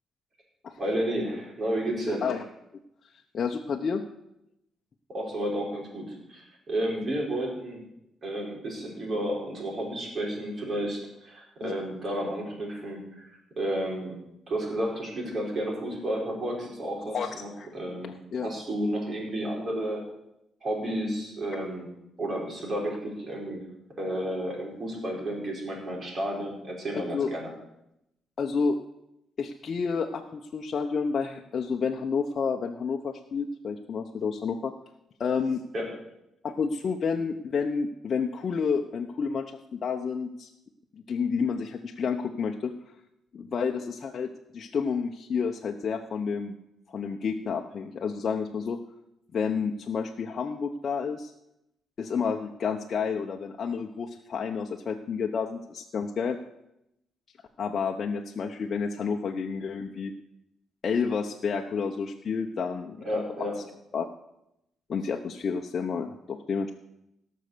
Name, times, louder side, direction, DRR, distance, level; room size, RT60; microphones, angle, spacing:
voice 1, 0.8-2.2 5.1-7.8 8.2-13.0 13.6-14.2 14.5-18.2 18.4-20.0 20.6-21.9 22.2-23.6 24.0-27.5 35.7-35.9 63.0-63.5, right 1 dB, 45° right, -1 dB, 5.2 m, -31 dB
voice 2, 2.1-2.4 3.3-4.0 11.6-11.7 17.1-17.3 17.6-17.7 18.0-18.5 26.9-27.3 28.4-28.8 29.4-34.7 35.2-35.6 36.4-40.5 41.1-42.7 43.3-44.3 44.5-46.5 46.9-48.8 49.3-51.3 52.0-56.4 57.6-60.1 60.8-63.2 63.9-64.1 64.9-66.7, left 5 dB, 50° left, 2 dB, 0.9 m, -30 dB
17.0 x 6.5 x 6.8 m, 0.83 s
cardioid pair, 90°, 0 cm